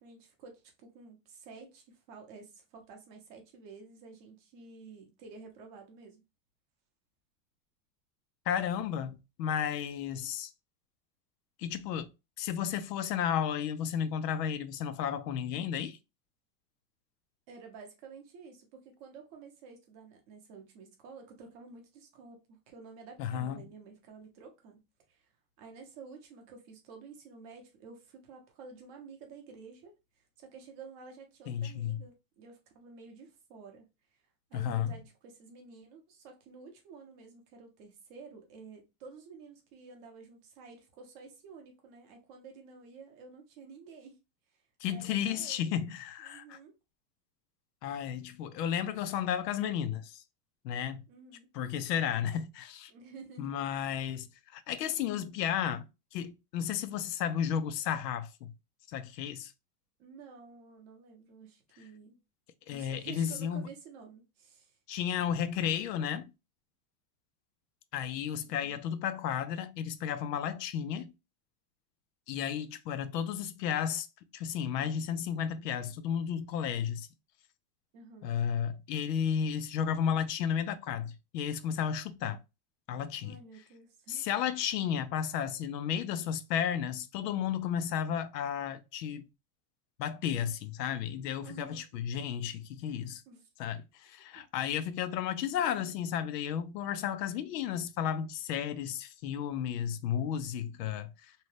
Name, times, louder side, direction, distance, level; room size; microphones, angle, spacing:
voice 1, 0.0-6.2 17.5-24.8 25.1-25.3 25.6-33.8 34.5-44.2 44.9-45.7 46.2-46.7 51.1-51.5 52.9-53.5 60.0-62.2 62.7-64.8 68.5-68.9 77.9-78.3 83.2-84.3 91.4-91.8 93.3-93.4 94.3-94.4, right 5 dB, 30° right, 0.5 m, -51 dB
voice 2, 8.5-10.5 11.6-12.1 12.4-16.0 23.2-23.6 31.5-32.0 34.5-34.9 44.8-46.6 47.8-50.2 50.6-51.0 51.5-52.9 53.4-58.5 58.9-59.5 62.7-63.7 64.9-66.3 67.9-71.1 72.3-74.1 74.3-77.1 78.2-82.4 82.9-83.3 84.1-89.2 90.0-93.2 93.6-101.3, left 8 dB, 85° left, 0.6 m, -33 dB
2.8 x 2.1 x 3.1 m
supercardioid pair, 160°, 48 cm